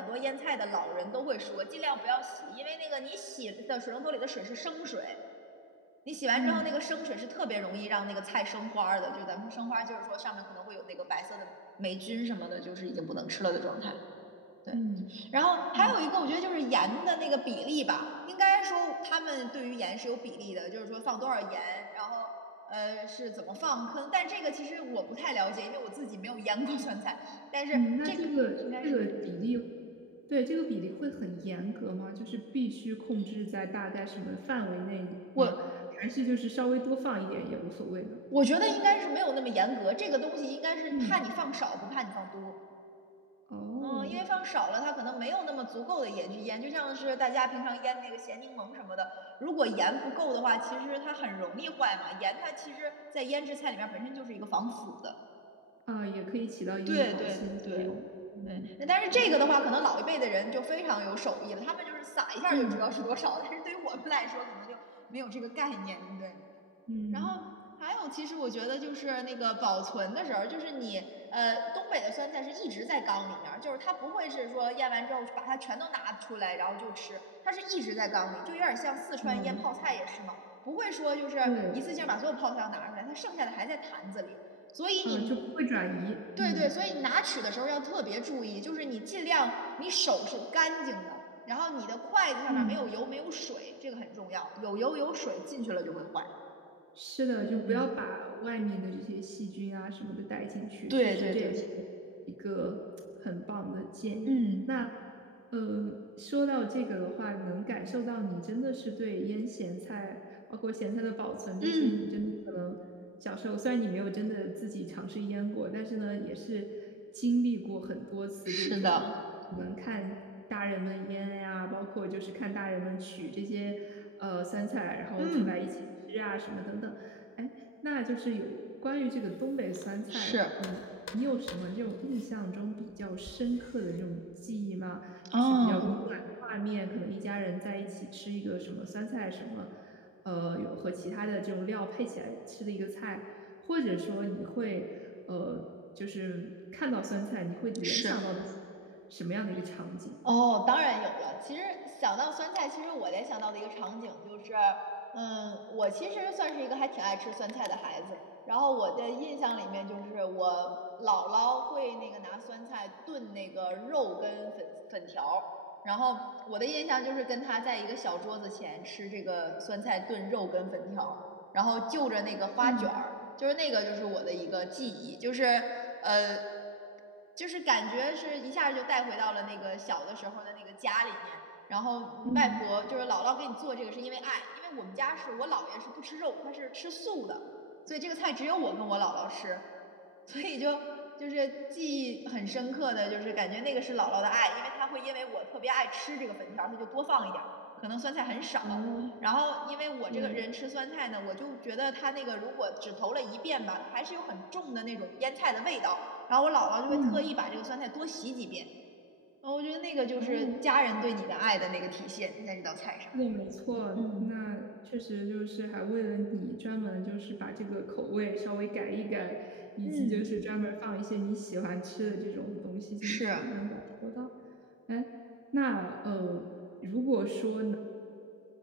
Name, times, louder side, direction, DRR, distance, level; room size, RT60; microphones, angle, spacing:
voice 1, 0.0-5.2 6.1-11.5 11.8-14.0 14.7-14.8 15.1-22.3 22.7-27.8 28.0-28.2 28.6-29.1 35.4-35.5 38.3-42.5 43.8-49.1 49.4-55.1 56.9-57.4 57.7-57.9 58.5-64.8 65.1-66.3 67.1-67.4 67.8-71.0 71.3-77.2 77.4-80.3 80.7-84.4 84.7-85.3 86.4-91.2 91.5-96.3 97.4-97.9 100.9-101.5 104.3-104.7 111.6-111.9 118.5-119.1 125.2-125.5 130.1-130.5 135.3-136.0 147.8-148.2 150.2-154.8 155.1-158.2 158.5-165.5 165.8-166.2 166.5-171.2 171.5-173.1 173.4-176.4 177.4-181.4 181.7-187.4 187.9-189.6 190.3-190.8 191.2-197.5 197.8-198.8 199.2-206.0 206.3-208.6 209.4-213.1 213.9-214.3 219.8-220.2 223.0-223.5, right 3 dB, 35° right, 7 dB, 1.9 m, -32 dB
voice 2, 6.3-6.6 14.7-15.1 15.8-15.9 27.7-29.7 30.3-35.5 35.9-38.2 40.9-41.2 43.5-44.2 55.9-58.1 58.3-58.7 59.1-59.3 62.5-62.8 66.9-67.3 79.2-79.7 81.4-81.8 85.0-86.7 92.5-92.8 96.9-101.8 102.3-102.8 103.2-104.4 104.7-104.9 105.5-112.8 113.2-119.0 119.5-120.2 120.5-125.7 126.1-127.5 127.8-130.8 131.1-143.2 143.6-145.7 146.0-148.5 149.1-150.2 172.6-172.9 182.2-182.6 198.6-199.1 200.1-200.4 206.9-207.2 210.2-210.6 213.1-224.3 224.9-225.1 225.5-226.5 226.8-227.8, right 2 dB, 55° right, 4 dB, 1.4 m, -35 dB
sound 1, 128.9-130.3 130.6-134.0, left 4 dB, 65° left, 2.6 m, -50 dB
29.0 x 21.5 x 9.1 m, 2.9 s
head